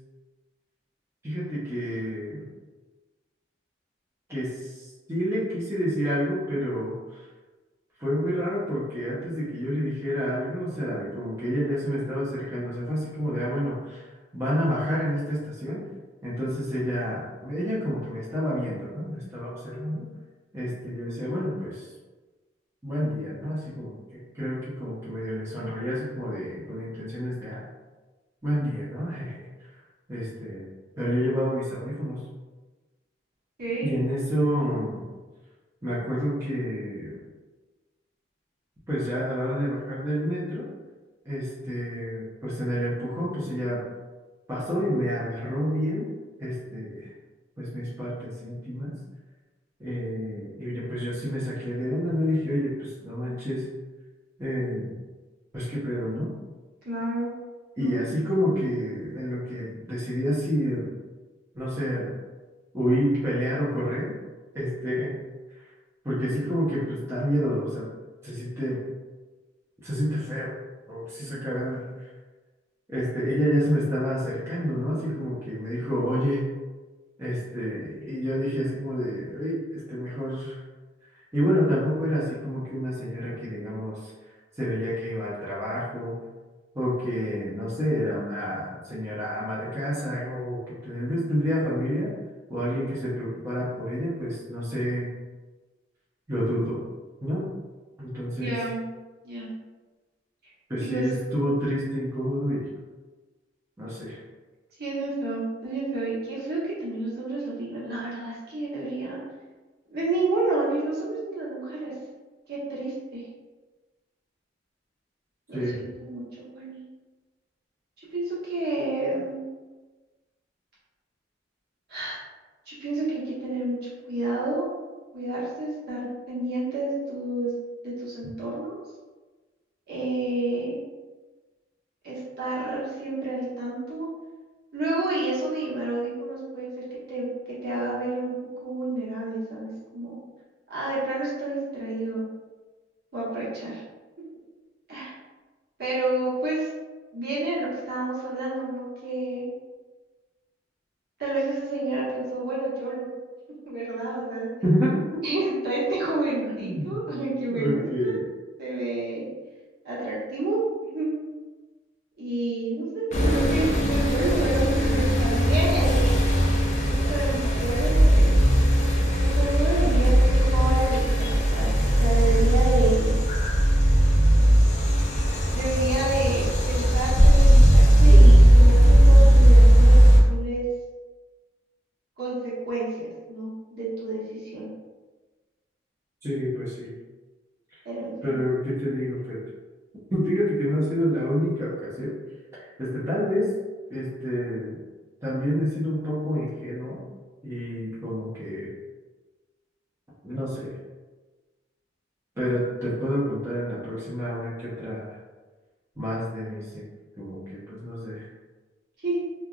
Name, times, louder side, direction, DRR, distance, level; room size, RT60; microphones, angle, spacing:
voice 1, 1.2-2.4 4.3-7.2 8.0-14.1 14.3-15.8 16.2-20.1 20.5-21.9 22.8-27.7 28.4-29.4 29.7-29.8 30.1-30.7 31.0-32.2 33.8-35.0 35.8-37.2 38.9-40.7 41.2-43.8 44.5-46.1 46.4-47.1 47.6-48.9 49.8-53.7 54.4-55.0 55.5-56.3 57.8-60.9 61.5-62.1 62.7-64.2 64.5-65.1 66.0-67.9 68.2-68.8 69.8-70.6 70.9-72.1 72.9-76.5 77.2-80.6 81.3-84.1 84.6-86.2 86.7-92.1 92.5-95.1 96.3-96.8 97.2-97.5 98.0-98.6 100.7-102.6 103.8-104.2 115.5-115.8 154.6-155.2 156.4-157.0 157.5-158.2 186.2-186.9 187.7-187.8 188.2-189.4 190.1-192.1 192.5-193.5 193.9-194.8 195.2-197.0 197.4-198.7 200.2-200.7 202.4-205.2 206.0-206.8 207.2-208.3, equal, 15° right, -10 dB, 0.7 m, -29 dB
voice 2, 56.8-57.3 57.8-57.9 71.3-71.4 98.4-98.8 99.2-99.5 100.8-101.0 104.8-109.2 109.9-111.9 112.5-113.2 115.5-116.2 116.5-116.8 118.1-119.4 121.9-122.2 122.7-124.7 125.1-127.5 127.8-128.8 129.9-130.8 132.0-134.1 134.7-136.7 137.1-137.3 137.6-138.4 138.6-140.2 140.7-142.2 143.1-143.8 144.9-145.1 145.8-146.7 147.1-149.5 151.2-153.1 153.7-154.5 155.2-158.2 158.6-159.3 159.8-160.6 160.9-161.2 162.2-166.1 166.8-168.3 169.2-173.1 175.5-180.0 180.3-180.7 182.2-182.4 182.6-184.7 187.8-188.4 209.0-209.2, right 2 dB, 60° right, -8 dB, 1.2 m, -29 dB
sound 1, 163.1-180.2, equal, 40° left, 0.4 m, -17 dB
3.2 x 2.3 x 2.4 m, 1.2 s
head